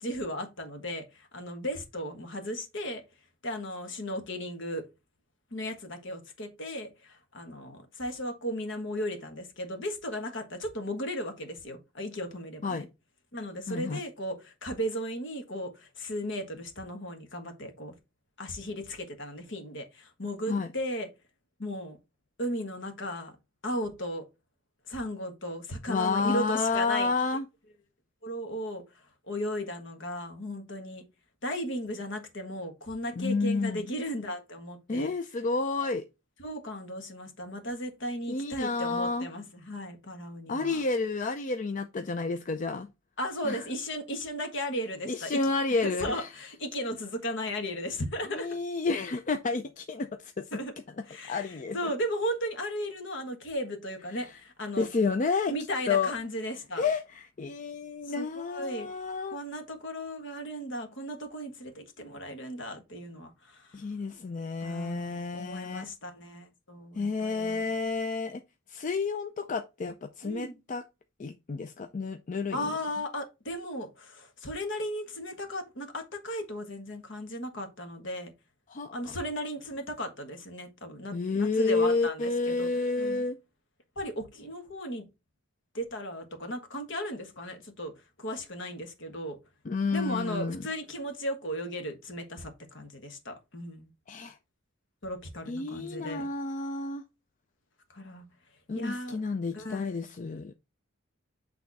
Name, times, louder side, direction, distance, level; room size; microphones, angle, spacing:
voice 1, 0.0-3.0 3.4-4.8 5.5-12.9 13.3-17.9 18.4-21.1 21.6-22.0 22.4-23.3 23.6-24.3 24.9-27.1 28.2-31.0 31.4-35.1 36.4-40.8 43.2-45.5 45.8-48.6 50.5-50.7 51.1-54.9 55.5-56.9 58.0-58.9 59.3-63.8 64.6-67.6 70.2-70.6 72.5-78.3 78.9-83.2 83.9-85.1 85.7-87.9 88.2-89.4 89.9-93.9 95.0-96.3 97.9-98.2 98.7-99.2 99.5-99.9, equal, 60° left, 1.5 m, -36 dB
voice 2, 13.7-14.0 20.5-20.7 25.9-27.5 33.2-33.9 34.9-36.0 38.3-39.3 40.5-42.9 43.4-43.7 45.1-46.3 48.3-50.5 51.3-51.8 54.8-55.5 55.9-56.1 56.8-59.4 63.7-65.9 66.9-68.4 68.7-70.8 71.2-72.7 78.7-79.2 81.1-83.4 89.7-90.6 94.1-94.4 95.5-97.0 98.7-100.5, left 4 dB, 40° left, 0.5 m, -30 dB
8.5 x 3.5 x 4.1 m
head